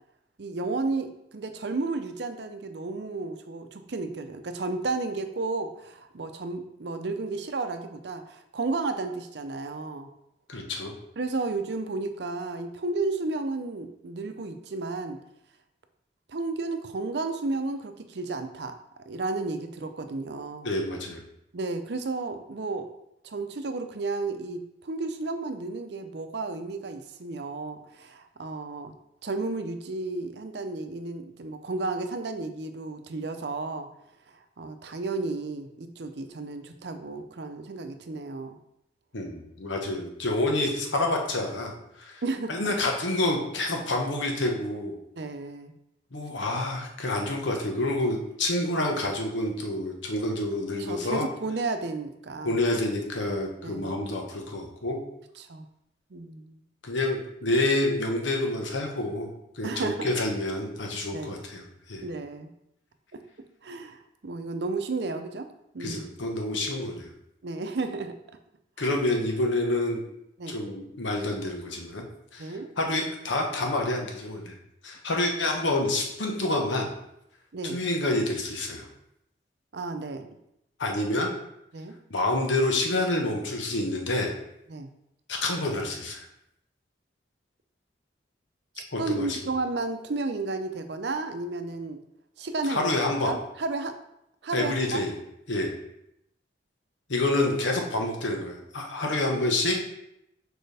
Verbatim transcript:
이 영원히 근데 젊음을 유지한다는 게 너무 조, 좋게 느껴져요. 그러니까 젊다는 게 꼭 뭐 젊, 뭐 늙은 게 싫어라기보다 건강하다는 뜻이잖아요. 그렇죠. 그래서 요즘 보니까 이 평균 수명은 늘고 있지만 평균 건강 수명은 그렇게 길지 않다라는 얘기 들었거든요. 네, 맞아요. 네, 그래서 뭐 전체적으로 그냥 이 평균 수명만 느는 게 뭐가 의미가 있으며 어, 젊음을 유지한다는 얘기는 이제 뭐 건강하게 산다는 얘기로 들려서 어, 당연히 이쪽이 저는 좋다고 그런 생각이 드네요. 음, 맞아요. 영원히 살아봤자 맨날 같은 거 계속 반복일 테고, 네, 뭐, 아, 그게 안 좋을 것 같아요. 그리고 친구랑 가족은 또 정상적으로 그쵸. 계속 늙어서 보내야 되니까. 보내야 되니까 그 마음도 네네, 아플 것 같고, 그쵸. 음, 그냥 내 명대로만 살고, 그냥 적게 살면 아주 좋을 것 네, 같아요. 예. 네. 뭐 이건 너무 쉽네요, 그죠? 그래서 음, 그건 너무 쉬운 거네요. 네, 그러면 이번에는 네, 좀 말도 안 되는 거지만, 네, 하루에, 다, 다 말이 안 되죠, 원래. 하루에 한 번 십 분 동안만 네. 투명인간이 될 수 있어요. 아, 네, 아니면 네, 마음대로 시간을 멈출 수 있는데, 네. 딱 한 번 할 수 있어요. 어떤 십 분 것이? 동안만 투명 인간이 되거나 아니면은 시간을 하루에 한 멈춘다? 번, 하루에 한, 하루에 한 번? 에브리데이. 예. 이거는 계속 반복되는 거예요. 하- 하루에 한 번씩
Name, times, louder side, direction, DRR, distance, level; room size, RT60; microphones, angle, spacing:
voice 1, 0.4-10.1 11.2-15.2 16.3-18.8 19.1-20.7 21.5-22.9 23.2-28.9 29.2-33.9 34.6-38.6 42.2-42.5 45.2-45.7 50.8-52.6 53.6-53.9 55.4-55.7 56.1-56.6 59.6-60.1 61.1-61.4 62.0-62.5 63.1-63.2 63.6-65.5 65.7-66.1 67.4-68.2 68.8-69.0 70.4-70.5 72.4-72.7 77.5-77.8 79.7-80.3 81.7-82.0 84.7-84.9 88.8-92.0 92.4-92.9 93.2-94.0 94.4-95.0, right 3 dB, 65° right, 8 dB, 0.6 m, -32 dB
voice 2, 10.5-10.9 20.6-21.2 39.1-42.2 42.5-44.9 46.1-51.3 52.4-55.0 56.8-59.3 59.5-62.0 65.8-67.1 68.8-70.0 70.5-72.0 72.3-74.5 74.8-76.9 77.7-78.9 80.8-81.3 82.1-84.3 85.3-86.3 88.9-89.4 92.7-93.3 94.5-95.1 95.5-95.7 97.1-99.9, left 2 dB, 90° left, 1 dB, 1.1 m, -28 dB
6.7 x 4.5 x 3.3 m, 0.81 s
head